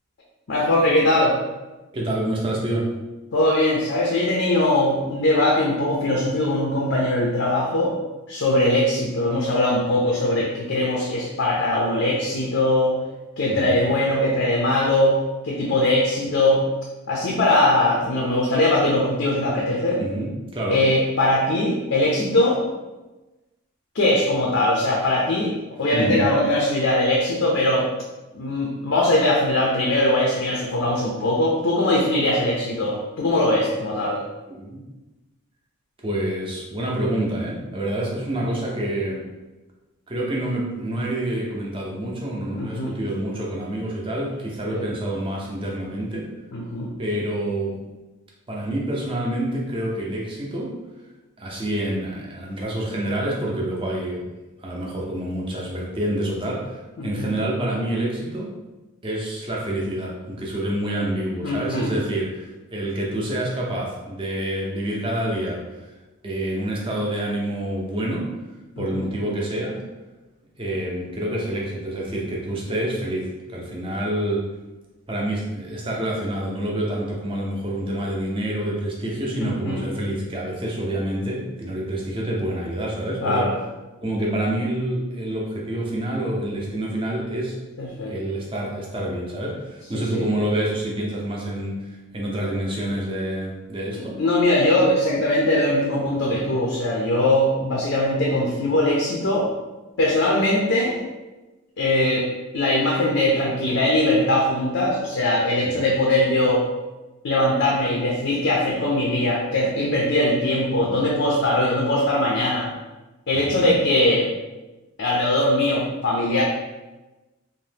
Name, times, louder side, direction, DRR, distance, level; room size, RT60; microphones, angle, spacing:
voice 1, 0.5-1.4 3.3-7.9 8.3-12.9 13.4-15.2 15.4-16.6 17.1-20.0 20.7-22.6 23.9-25.5 25.8-27.9 28.3-34.2 42.6-42.9 44.7-44.9 46.5-46.9 57.0-57.3 61.4-61.9 68.8-69.1 79.4-79.8 83.2-83.5 87.8-88.2 89.9-90.2 93.9-99.5 100.0-101.0 101.8-102.3 102.5-106.6 107.2-112.7 113.3-114.3 115.0-116.4, left 1 dB, 60° left, -3 dB, 0.4 m, -21 dB
voice 2, 1.9-2.9 13.5-13.8 19.9-20.8 25.9-26.3 34.5-34.8 36.0-39.2 40.1-46.3 47.0-47.8 48.5-50.7 51.4-54.2 54.6-58.5 59.0-65.9 66.2-68.3 68.8-69.8 70.6-74.5 75.1-83.5 84.0-87.6 88.1-94.2 105.6-105.9 113.3-113.7, right 1 dB, 25° right, -3 dB, 0.5 m, -27 dB
2.7 x 2.0 x 3.3 m, 1.1 s
head